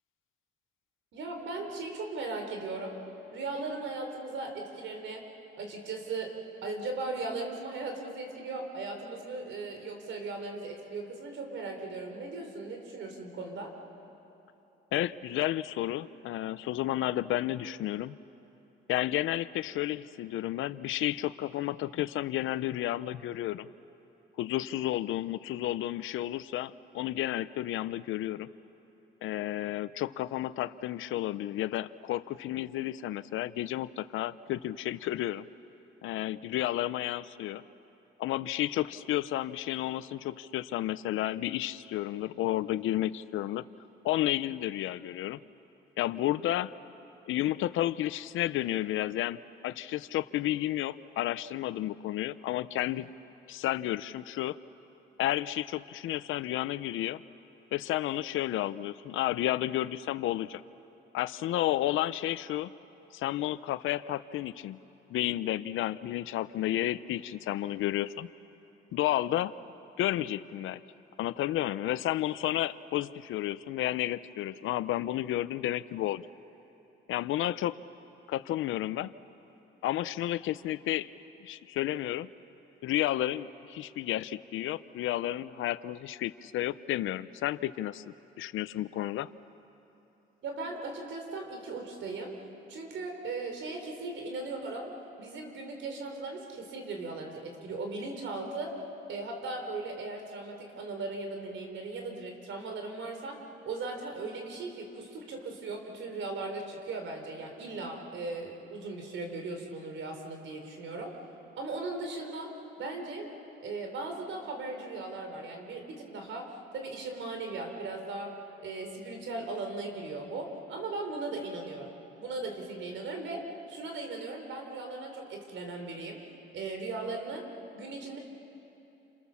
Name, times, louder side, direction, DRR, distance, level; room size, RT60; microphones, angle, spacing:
voice 1, 1.1-3.0 3.3-5.2 5.5-6.3 6.6-13.7 90.4-92.3 92.7-98.7 99.1-111.2 111.6-112.5 112.8-113.3 113.6-118.3 118.6-121.9 122.2-126.2 126.5-127.4 127.7-128.2, right 3 dB, 75° right, 3 dB, 4.4 m, -38 dB
voice 2, 14.9-18.1 18.9-23.7 24.4-28.5 29.2-35.4 36.0-37.6 38.2-43.6 44.0-45.4 46.0-46.7 47.3-53.1 53.5-54.6 55.2-57.2 57.7-60.6 61.1-62.7 63.1-64.8 65.1-68.3 68.9-69.5 70.0-70.8 71.2-76.3 77.1-77.7 78.3-79.1 79.8-81.1 81.4-82.3 82.8-89.3, left 14 dB, 85° left, 15 dB, 0.7 m, -31 dB
29.5 x 28.0 x 7.2 m, 3.0 s
cardioid pair, 90°, 20 cm